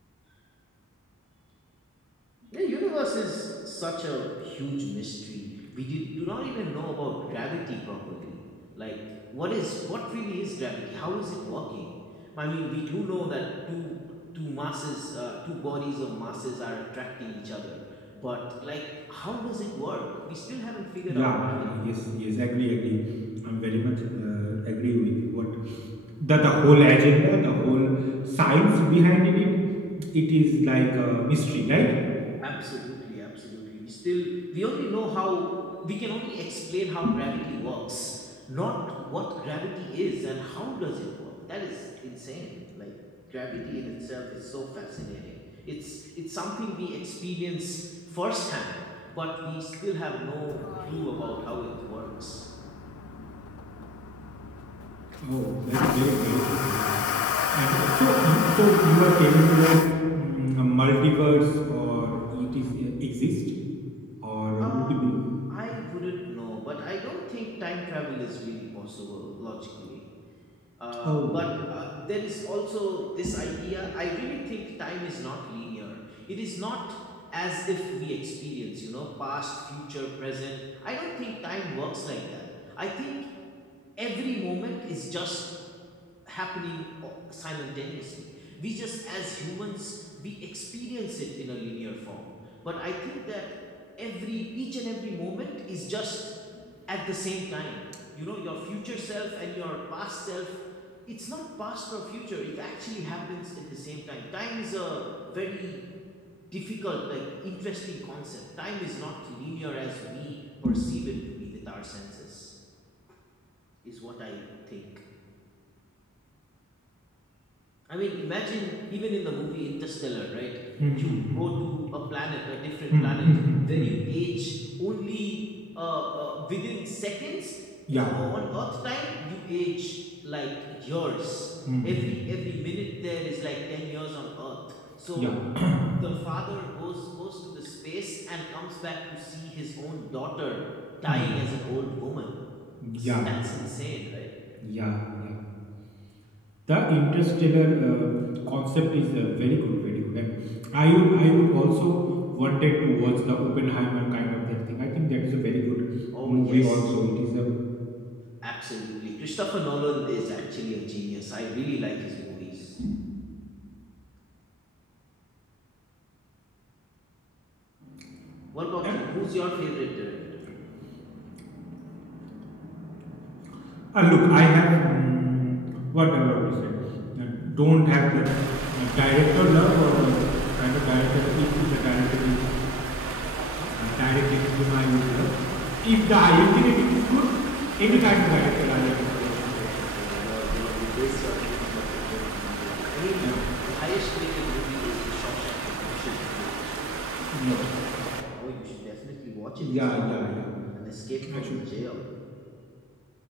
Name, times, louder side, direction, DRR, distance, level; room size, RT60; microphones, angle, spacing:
voice 1, 2.5-8.4 8.8-9.0 9.3-12.0 12.3-14.0 14.3-18.8 19.1-21.5 32.4-35.5 35.8-42.9 43.3-52.5 64.6-70.0 70.8-77.0 77.3-80.6 80.8-83.1 84.0-85.4 86.3-93.4 94.0-96.3 96.9-97.9 98.2-100.6 101.1-105.8 106.5-112.5 113.8-114.4 114.7-114.8 117.9-123.3 123.7-124.5 124.8-125.4 125.8-127.5 127.9-130.0 130.2-130.5 130.8-131.5 131.8-134.6 135.0-135.3 136.0-140.6 141.0-142.4 143.0-144.3 152.5-152.6 156.1-156.9 158.4-162.8 168.5-170.5 183.5-183.7 187.9-188.4 189.1-193.2 193.7-196.9 198.3-200.2 200.7-202.0, equal, 5° left, -5 dB, 0.7 m, -34 dB
voice 2, 21.1-23.0 23.4-25.9 26.2-29.6 30.0-32.0 37.0-37.2 43.5-43.8 55.2-56.9 57.5-59.9 60.1-63.4 64.2-65.1 71.0-71.3 110.6-110.8 120.8-121.4 122.9-123.9 127.9-128.1 131.7-132.1 135.2-135.9 141.1-141.3 142.8-143.3 144.6-145.4 146.7-148.1 148.5-150.3 150.7-155.8 156.2-157.5 162.8-163.0 167.9-168.6 168.8-168.9 170.5-180.3 180.6-182.5 183.8-185.3 185.8-187.3 187.8-189.6 193.2-193.4 197.3-197.7 199.6-200.5 201.3-201.6, equal, 30° right, -3 dB, 0.9 m, -23 dB
Toilet flush, 50.5-62.7, left 8 dB, 90° left, 0.3 m, -31 dB
sound 1, 178.3-198.2, right 3 dB, 65° right, 0.5 m, -31 dB
13.0 x 5.3 x 2.3 m, 2.2 s
head